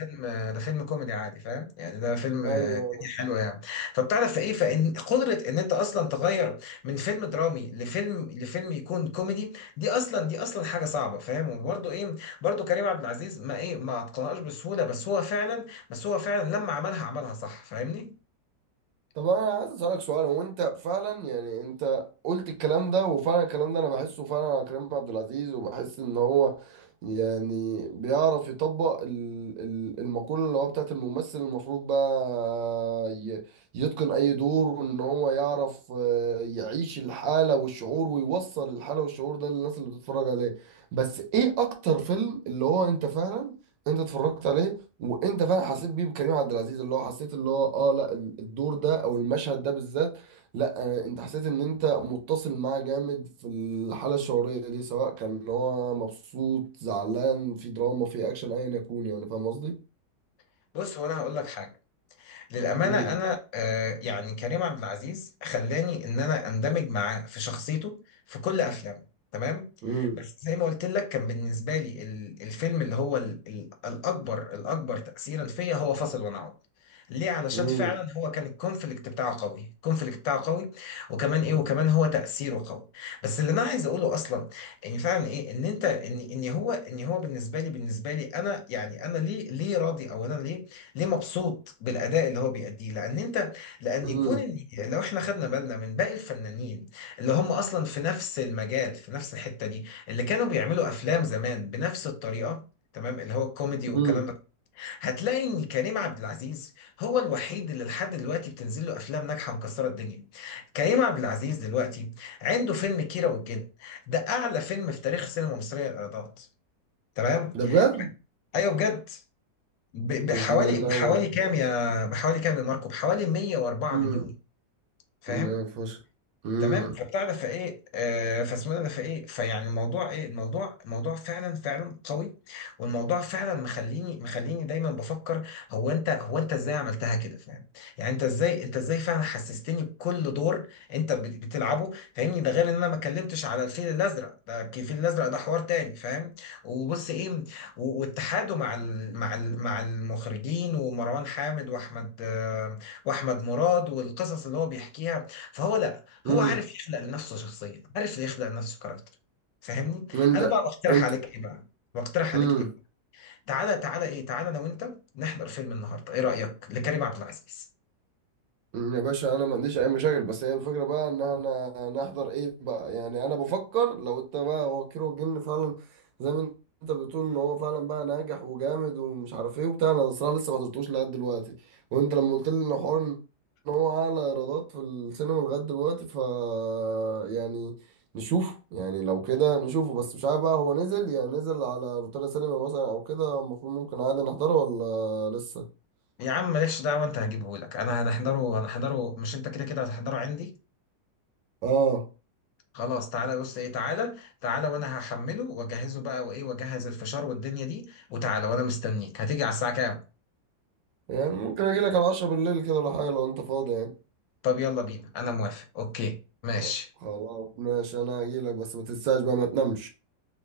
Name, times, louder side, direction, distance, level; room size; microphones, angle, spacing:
voice 1, 0.0-18.1 60.7-61.7 62.2-68.0 68.3-69.0 69.3-69.7 70.1-76.5 76.9-102.6 102.9-104.3 104.8-116.5 117.2-117.8 118.5-119.2 119.9-124.3 125.2-125.6 126.6-159.0 159.6-161.6 161.9-162.7 163.1-167.6 196.2-200.5 202.7-210.0 214.4-216.9, left 6 dB, 80° left, 1.3 m, -30 dB
voice 2, 2.4-3.0 19.2-33.4 33.7-43.6 43.9-59.8 62.8-63.1 69.8-70.2 77.5-77.9 94.0-94.4 103.9-104.2 117.5-118.1 120.3-121.2 123.9-124.3 125.3-126.0 126.4-126.9 156.3-156.5 160.1-160.5 160.9-161.1 162.3-162.6 168.7-175.7 176.2-176.5 176.8-181.5 181.9-183.2 183.6-187.7 188.1-195.7 201.6-202.1 211.1-213.9 216.6-216.7 217.0-219.9, right 7 dB, 80° right, 1.3 m, -28 dB
3.1 x 2.6 x 3.3 m
omnidirectional pair, 2.0 m